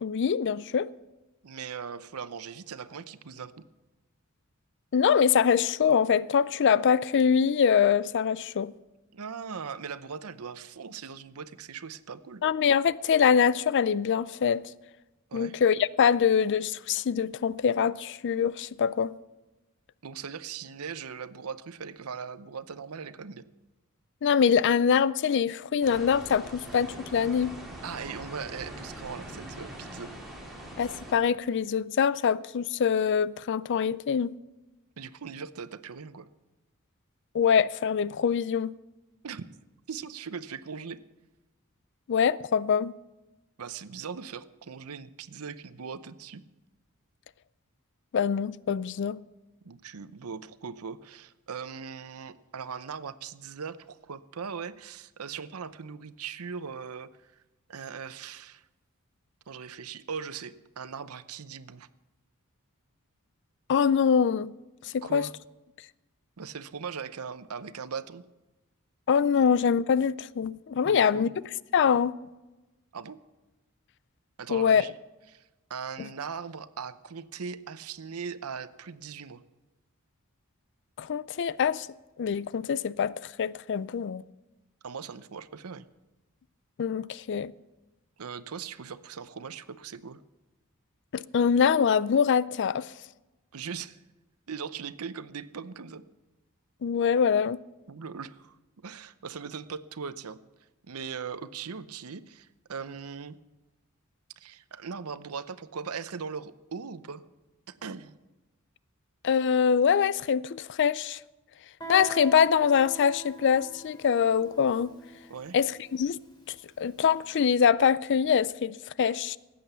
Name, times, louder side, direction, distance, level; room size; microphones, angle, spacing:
voice 1, 0.0-0.9 4.9-8.7 12.4-14.6 15.3-19.1 24.2-27.5 30.8-34.3 37.3-38.7 42.1-42.9 48.1-49.2 63.7-64.5 64.8-65.3 69.1-71.3 71.7-72.1 74.5-74.8 81.0-81.9 82.2-84.2 86.8-87.5 91.1-92.9 96.8-97.6 109.2-111.2 111.9-114.9 115.5-116.2 116.5-119.4, left 7 dB, 55° left, 0.4 m, -24 dB
voice 2, 1.4-3.6 9.1-12.4 15.3-15.5 20.0-23.4 27.8-30.1 35.0-36.3 39.2-39.4 39.9-41.0 43.6-46.4 49.6-57.3 57.7-58.6 59.5-61.9 65.0-65.3 66.4-68.2 70.8-71.3 72.9-73.2 74.4-75.0 75.3-79.4 84.8-85.9 88.2-90.2 93.5-94.0 94.5-96.0 97.9-98.6 98.8-100.4 100.8-103.4 104.4-107.2 107.7-108.2 115.3-115.6, right 6 dB, 85° right, 0.7 m, -39 dB
sound 1, 25.8-31.1, right 1 dB, ahead, 2.8 m, -43 dB
Guitar, 111.8-117.2, right 2 dB, 20° left, 3.4 m, -44 dB
18.5 x 8.6 x 6.9 m
head